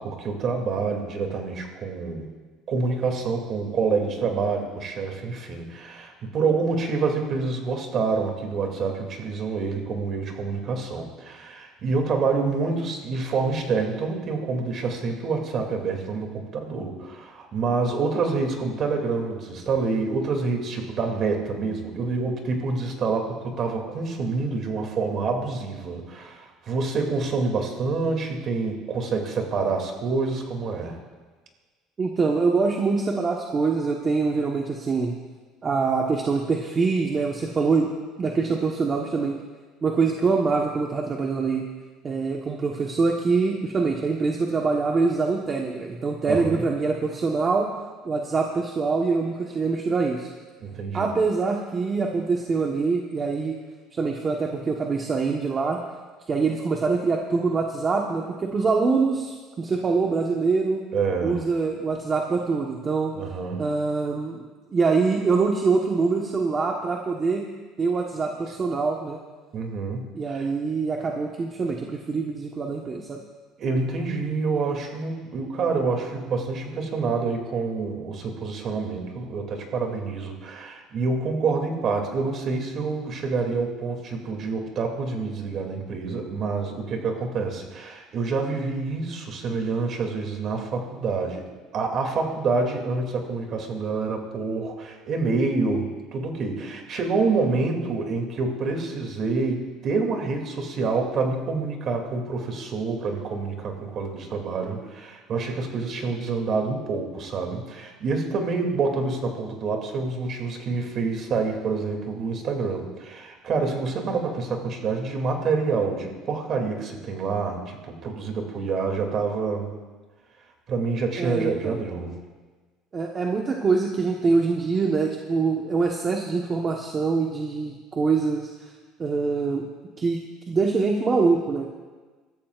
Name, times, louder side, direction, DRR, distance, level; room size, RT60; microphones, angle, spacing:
voice 1, 0.0-2.3 2.7-31.0 46.2-46.7 50.6-51.1 60.9-61.4 63.1-63.7 69.5-70.5 73.6-119.8 120.7-122.1, right 4 dB, 45° right, 3 dB, 2.6 m, -27 dB
voice 2, 32.0-35.1 35.6-37.9 38.2-39.3 39.8-41.6 42.0-47.7 48.0-50.3 50.9-53.6 53.9-55.8 56.3-60.8 61.2-63.1 63.6-64.4 64.7-67.4 67.8-69.2 70.1-73.2 121.2-121.8 122.9-128.7 129.0-129.7 130.0-130.2 130.5-131.7, right 4 dB, 30° right, 0 dB, 1.2 m, -24 dB
24.5 x 13.5 x 2.5 m, 1.3 s
cardioid pair, 125°, 0 cm